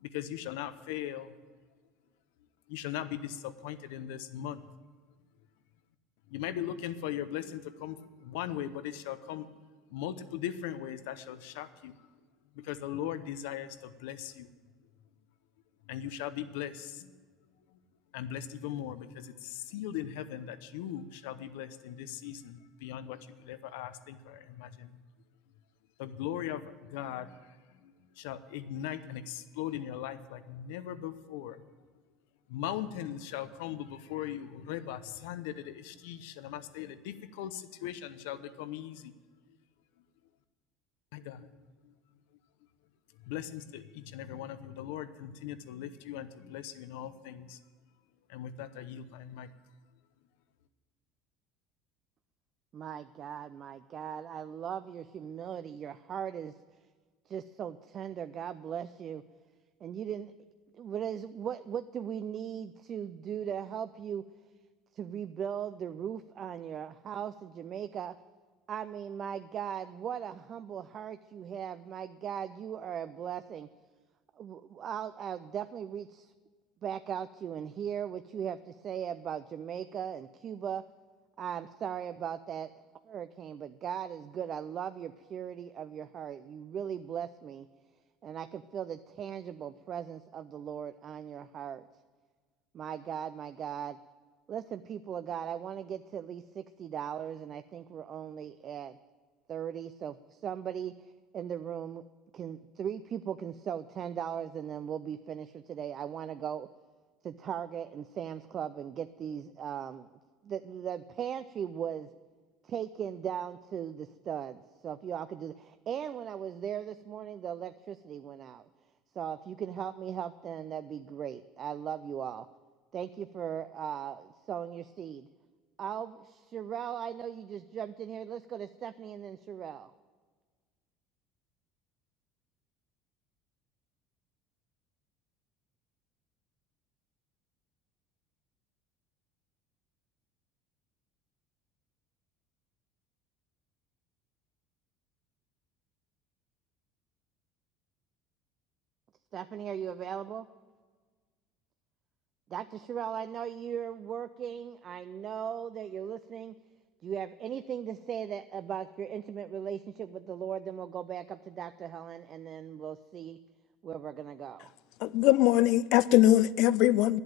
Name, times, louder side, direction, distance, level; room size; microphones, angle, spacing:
voice 1, 0.0-1.3 2.7-4.6 6.3-9.5 9.9-12.0 12.5-14.5 15.9-17.2 18.1-25.0 26.0-31.7 32.5-39.1 41.1-41.5 41.8-41.9 43.2-47.6 48.3-49.5, left 11 dB, 90° left, 0.7 m, -39 dB
voice 2, 52.7-56.5 57.3-59.2 59.8-60.3 60.7-64.2 64.9-68.1 68.7-73.7 74.4-76.3 76.8-80.8 81.4-82.7 83.1-87.7 88.2-91.8 92.7-94.0 94.5-99.0 99.5-100.9 101.3-102.0 102.3-106.7 107.2-110.1 110.4-112.1 112.6-118.6 119.1-122.5 122.9-125.3 125.8-129.9 149.3-150.5 152.5-156.5 157.0-163.4 163.8-164.7, right 8 dB, 35° right, 0.4 m, -38 dB
voice 3, 165.0-167.2, left 14 dB, 65° left, 0.4 m, -22 dB
11.0 x 7.9 x 8.8 m
cardioid pair, 135°, 0 cm